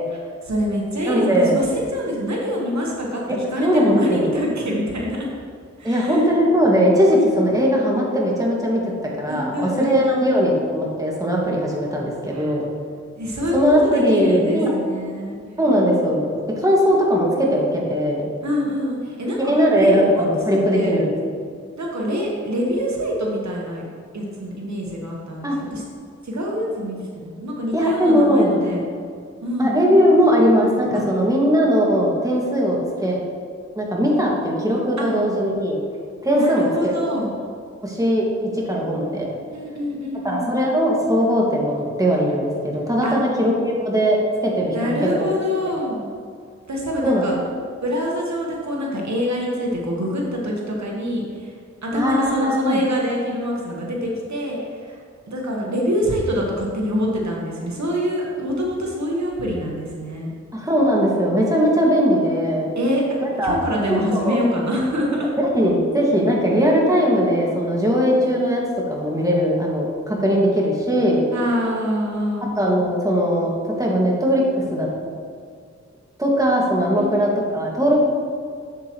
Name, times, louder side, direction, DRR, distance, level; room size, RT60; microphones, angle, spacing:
voice 1, 0.4-3.2 3.5-5.3 5.8-6.2 9.3-10.4 12.3-12.5 13.2-15.7 18.4-19.4 19.8-20.9 21.8-23.9 24.1-25.8 26.2-28.8 29.4-29.8 35.0-35.1 36.3-37.3 39.5-40.5 43.0-43.2 44.7-46.1 46.7-47.4 47.8-51.5 51.8-55.0 55.3-60.3 62.8-63.1 63.4-65.3 71.3-72.5 77.0-77.1, equal, 70° right, -2 dB, 1.3 m, -25 dB
voice 2, 1.1-1.5 3.6-4.2 5.8-12.7 13.5-14.7 15.6-16.3 16.6-18.3 19.4-21.1 25.4-25.6 27.7-28.6 29.6-33.2 33.8-35.8 36.2-36.9 37.8-38.3 38.5-39.3 40.2-45.0 47.0-47.4 51.9-52.8 60.5-62.7 63.2-63.6 64.1-64.4 65.4-68.6 68.9-71.2 72.6-73.5 73.8-74.9 76.2-78.0, equal, 10° right, -3 dB, 1.8 m, -19 dB
7.6 x 7.4 x 3.0 m, 2.1 s
cardioid pair, 50°, 29 cm